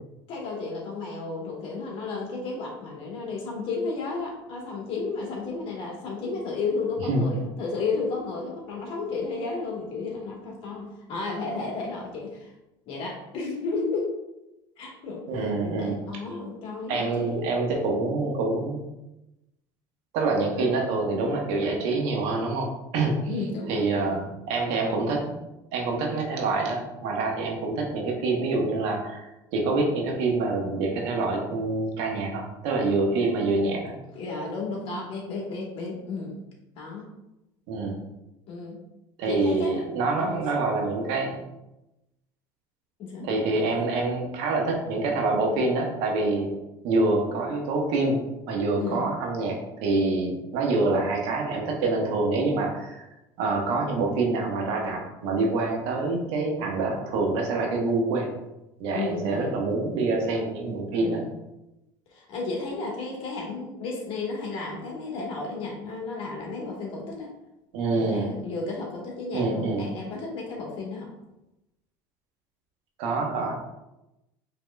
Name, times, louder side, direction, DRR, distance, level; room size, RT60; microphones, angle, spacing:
voice 1, 0.3-12.5 12.9-14.1 14.8-17.5 23.3-24.3 34.1-36.4 36.7-37.1 38.5-38.8 39.3-39.9 40.2-40.4 43.0-43.3 43.6-43.9 48.8-49.0 58.9-59.6 61.0-61.3 62.1-67.3 67.9-71.1 73.4-73.5, left 3 dB, 55° left, -2 dB, 1.4 m, -33 dB
voice 2, 15.3-15.9 16.9-18.8 20.1-23.2 23.7-25.2 25.7-29.3 29.5-33.9 37.7-38.0 39.2-41.4 43.2-46.5 46.8-48.2 48.5-53.0 53.4-58.3 58.8-61.2 67.7-68.3 69.3-69.8 73.0-73.6, right 3 dB, 70° right, 0 dB, 1.0 m, -26 dB
5.0 x 2.9 x 2.3 m, 0.93 s
supercardioid pair, 95°, 11 cm